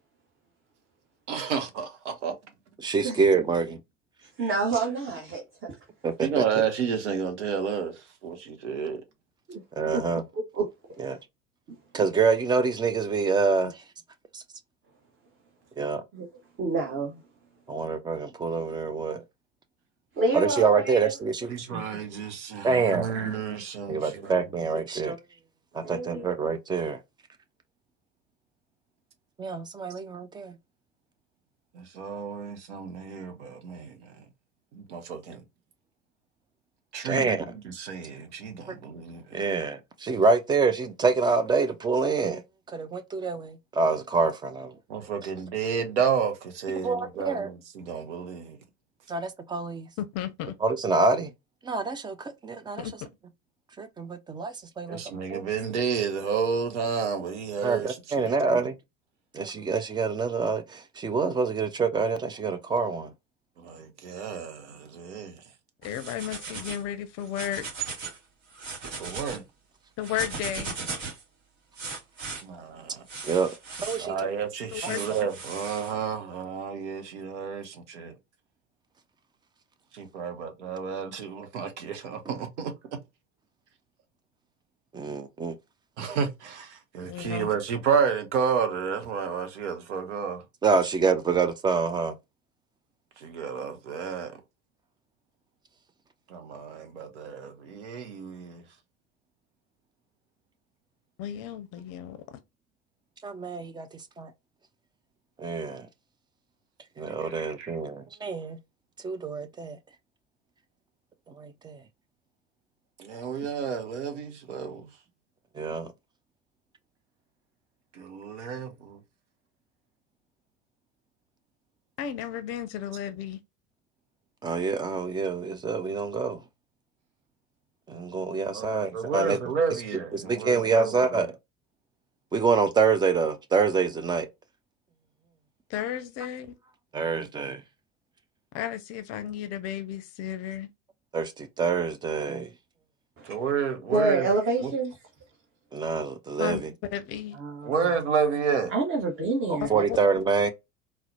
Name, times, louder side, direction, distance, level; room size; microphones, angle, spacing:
voice 1, 1.3-2.3 6.2-9.0 21.5-24.4 31.7-34.2 34.7-35.4 36.9-39.4 44.9-48.6 54.9-58.3 63.6-65.4 69.0-69.4 72.4-73.0 74.0-78.2 79.9-82.7 86.0-90.4 93.2-94.4 96.3-98.6 107.2-107.8 113.0-114.9 117.9-119.0 128.5-131.3 143.2-144.3 144.6-144.7 147.6-148.7, right 6 dB, 70° right, 0.9 m, -31 dB
voice 2, 2.8-3.8 6.0-6.4 9.8-10.2 11.0-11.2 11.9-13.8 14.3-14.4 15.8-16.0 17.7-19.2 20.3-21.8 22.6-23.1 23.9-25.2 25.7-27.0 29.4-30.5 37.0-37.5 38.7-38.8 39.3-42.4 42.7-44.8 46.8-47.5 49.1-49.9 50.6-51.3 51.6-52.9 53.8-55.0 55.3-55.4 57.6-58.8 59.3-63.1 73.2-73.5 73.8-74.3 84.9-85.6 90.6-92.2 103.2-103.9 104.2-104.3 105.4-105.9 107.0-108.6 109.0-109.8 111.3-111.8 115.5-115.9 124.4-126.4 127.9-129.4 130.2-131.3 132.3-134.3 136.9-137.6 141.1-142.5 145.7-146.7 149.5-150.5, right 4 dB, 15° right, 0.3 m, -26 dB
voice 3, 4.4-5.4 9.5-9.6 9.9-10.0 10.5-10.7 11.0-11.1 16.1-16.3 16.6-17.2 20.2-21.0 25.8-26.3 143.2-143.4 143.9-144.9 147.4-147.9 148.7-149.8, right 3 dB, 35° right, 1.0 m, -27 dB
voice 4, 50.0-50.5 52.8-52.9 65.8-67.7 70.0-70.8 74.7-75.0 87.0-87.5 101.2-102.2 122.0-123.4 135.7-136.5 138.5-140.7 146.4-146.6 146.9-147.4 149.6-150.0, left 10 dB, 45° left, 0.6 m, -33 dB
sound 1, 65.8-66.9 67.2-68.2 68.5-69.4 70.0-71.2 71.8-72.4 73.1-74.1 74.7-75.9, right 4 dB, 50° right, 1.9 m, -37 dB
4.0 x 2.1 x 2.6 m
figure-of-eight pair, 70°, 37 cm